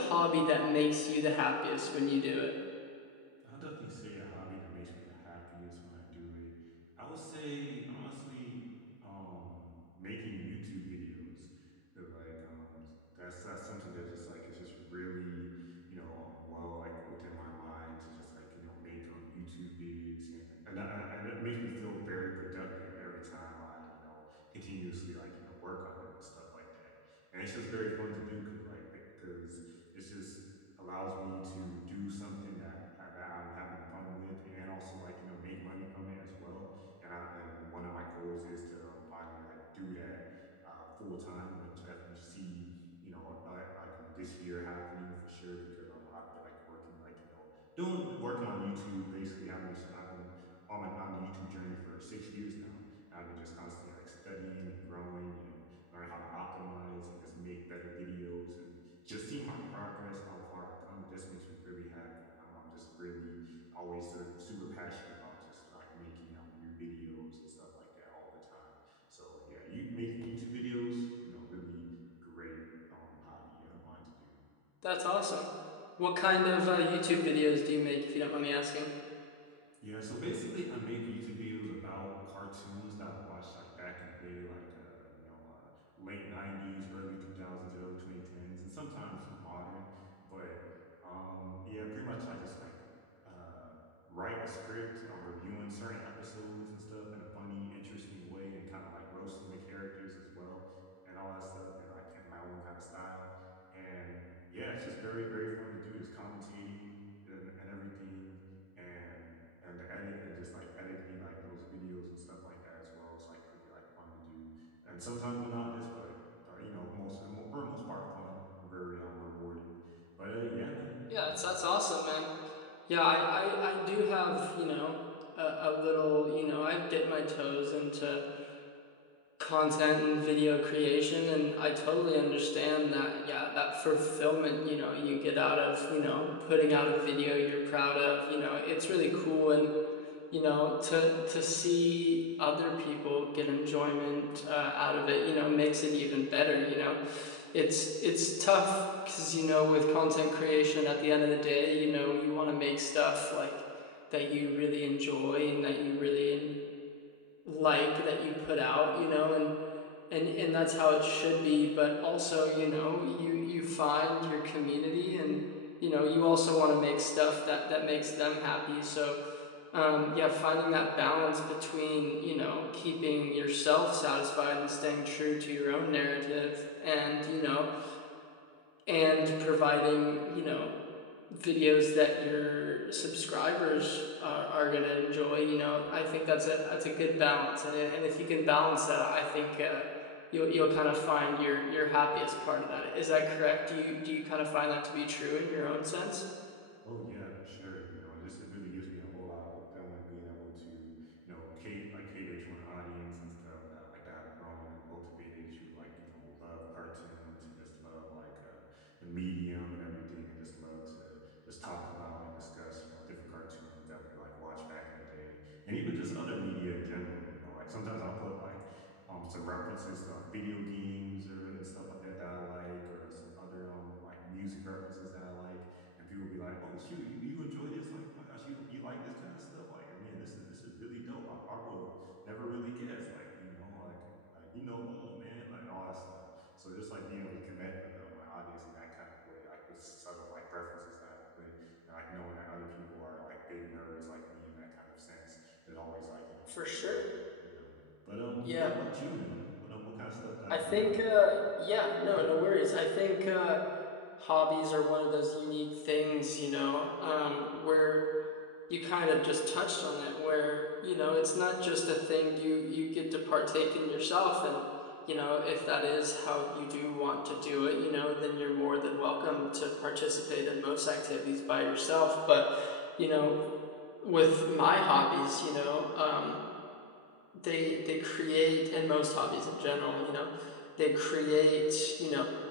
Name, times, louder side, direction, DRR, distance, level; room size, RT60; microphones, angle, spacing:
voice 1, 0.0-2.5 74.8-75.5 76.0-78.9 121.1-122.6 122.9-125.0 125.4-128.6 129.4-139.7 140.3-153.5 154.1-156.5 157.4-159.5 160.1-165.4 165.8-169.4 169.7-178.0 178.9-180.8 181.3-189.9 190.3-196.2 246.6-247.0 248.5-248.7 250.5-253.6 254.2-258.1 258.7-264.6 265.1-273.4 274.0-276.4 277.3-282.2, left 4 dB, 40° left, 0 dB, 1.1 m, -31 dB
voice 2, 3.4-8.7 9.0-30.4 30.8-42.7 43.0-47.5 47.8-71.9 72.2-72.6 72.9-74.4 79.8-90.6 91.0-92.7 93.2-93.8 94.1-106.9 107.2-108.4 108.8-109.3 109.6-116.2 116.4-121.5 196.8-247.0 247.4-247.7 248.1-251.2, right 1 dB, 25° right, -6 dB, 2.2 m, -46 dB
16.5 x 5.8 x 2.9 m, 2.6 s
supercardioid pair, 170°, 0 cm